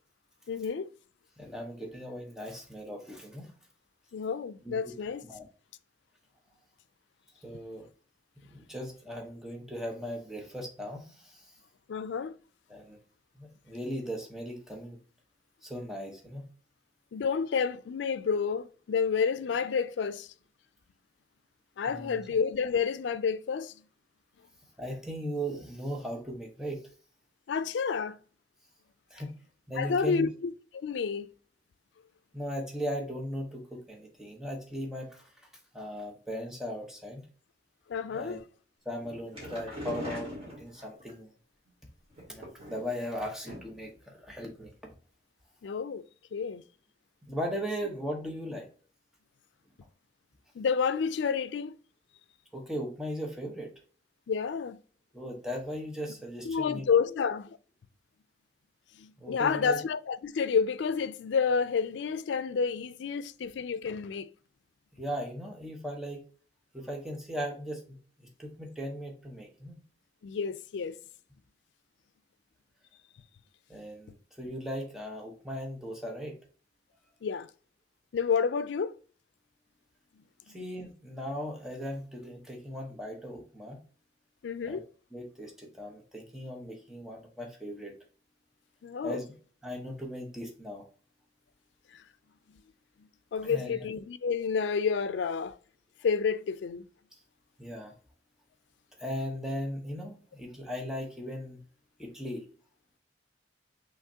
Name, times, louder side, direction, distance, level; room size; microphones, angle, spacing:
voice 1, 0.5-0.9 4.1-5.2 11.9-12.3 17.1-20.3 21.8-23.7 27.5-28.2 29.8-31.3 37.9-38.4 45.6-46.0 46.3-46.6 50.6-51.8 54.3-54.8 56.4-57.6 59.0-64.3 70.2-71.0 77.2-77.5 78.1-79.0 84.4-84.8 88.8-89.2 93.3-95.6 96.0-96.8, left 6 dB, 90° left, 0.4 m, -29 dB
voice 2, 1.4-3.5 4.6-4.9 5.3-5.4 7.4-7.9 8.4-11.5 12.7-13.0 13.4-15.0 15.6-16.5 21.9-22.2 24.8-26.8 29.1-29.3 29.7-30.3 32.3-35.3 35.7-37.2 38.1-38.4 38.8-41.3 42.3-44.7 47.3-48.7 52.5-53.7 55.1-56.8 59.2-59.8 65.0-66.2 66.7-69.8 73.7-76.4 80.5-83.8 84.6-84.8 85.1-87.9 89.0-89.3 89.6-90.9 93.4-93.7 97.6-97.9 99.0-101.6 102.0-102.4, equal, 5° right, 1.0 m, -38 dB
sound 1, 39.0-41.1 42.1-43.0 43.4-43.9 44.2-44.3 44.6-44.7, equal, 35° right, 2.1 m, -41 dB
5.7 x 3.2 x 2.8 m
head